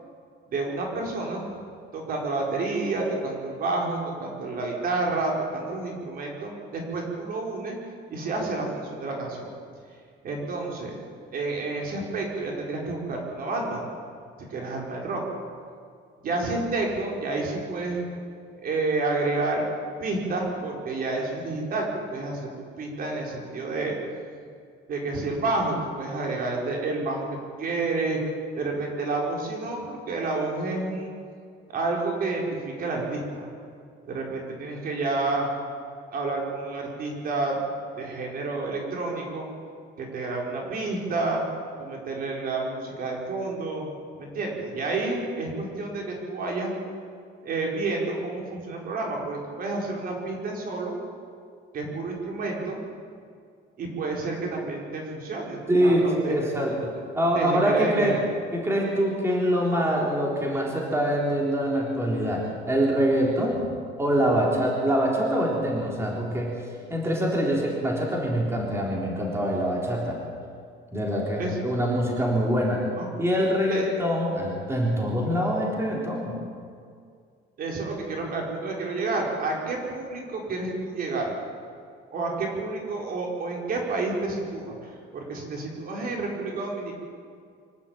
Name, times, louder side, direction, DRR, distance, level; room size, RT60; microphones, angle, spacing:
voice 1, 0.5-1.4 1.9-7.7 8.1-9.5 10.2-11.0 11.3-13.8 14.5-15.2 16.2-18.0 18.6-19.6 20.0-22.5 22.8-23.9 24.9-27.3 27.6-28.2 28.6-31.1 31.7-33.5 34.1-35.5 36.1-37.5 37.9-39.5 40.0-41.4 41.8-43.9 44.2-46.8 47.4-50.9 51.7-52.8 53.8-56.4 57.3-58.2 71.4-71.6 72.9-73.1 73.7-73.8 77.6-81.4 82.1-86.9, right 3 dB, 50° right, -1 dB, 4.7 m, -29 dB
voice 2, 55.7-56.7 57.2-58.2 58.5-63.6 64.0-66.5 66.9-70.2 70.9-72.8 73.2-76.4, equal, 15° right, -3 dB, 3.8 m, -24 dB
25.0 x 12.0 x 9.0 m, 2.2 s
cardioid pair, 140°, 19 cm